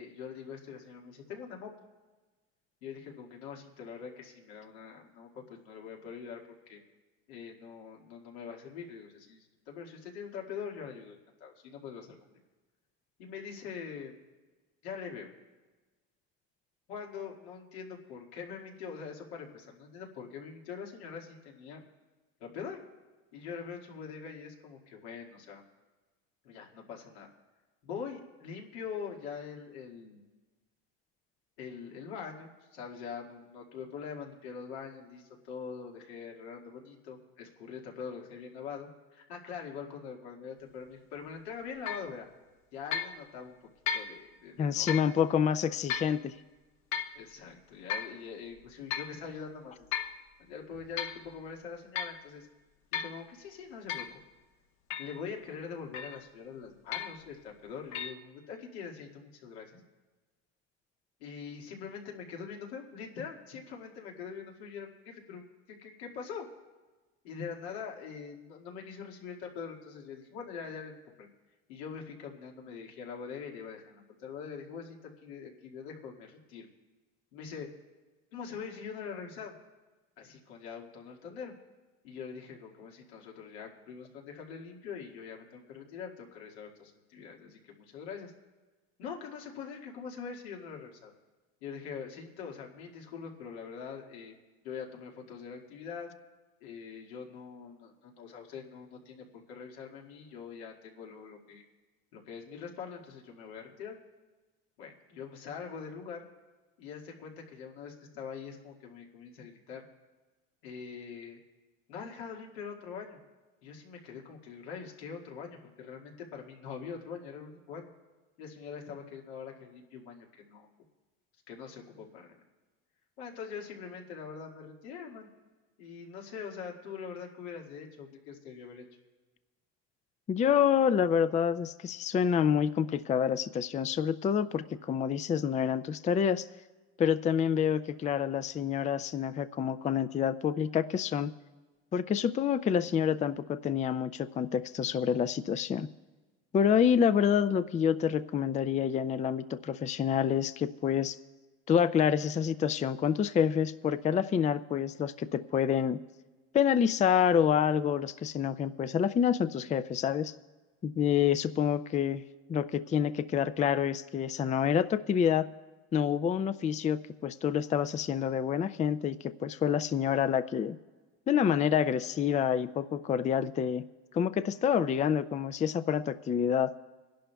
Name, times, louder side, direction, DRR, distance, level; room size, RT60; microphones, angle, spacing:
voice 1, 0.0-1.7 2.8-6.8 7.3-12.2 13.2-14.1 14.8-15.3 16.9-21.8 22.4-22.8 23.3-25.6 26.4-27.3 27.8-30.2 31.6-42.3 42.7-43.6 43.9-45.1 47.1-49.7 50.4-52.5 52.9-54.1 55.0-59.8 61.2-66.5 67.2-71.3 71.7-76.7 77.3-77.7 78.3-79.5 80.2-81.5 82.0-88.3 89.0-91.1 91.6-94.4 94.6-96.1 96.6-101.6 102.1-104.0 104.8-106.2 106.8-109.9 110.6-111.4 111.9-113.2 113.6-117.9 118.4-120.7 121.5-122.4 123.2-125.3 125.8-128.9, left 6 dB, 90° left, 0 dB, 2.0 m, -43 dB
sound 1, 41.9-42.1 42.9-43.2 43.9-44.1 44.9-45.1 45.9-46.1 46.9-47.2 47.9-48.2 48.9-49.2 49.9-50.2 50.7-51.2 51.9-52.2 52.9-53.2 53.9-54.1 54.9-55.2 55.9-56.3 56.9-57.2 57.9-58.1, left 8 dB, 60° left, 1.1 m, -35 dB
voice 2, 44.6-46.3 130.3-136.5 137.0-141.3 141.9-145.9 146.5-151.2 151.7-156.0 156.5-160.3 160.8-162.2 162.5-165.5 165.9-170.8 171.3-173.9 174.1-176.7, left 8 dB, 25° left, 13 dB, 0.4 m, -27 dB
26.0 x 11.5 x 2.3 m, 1.2 s
supercardioid pair, 90°, 31 cm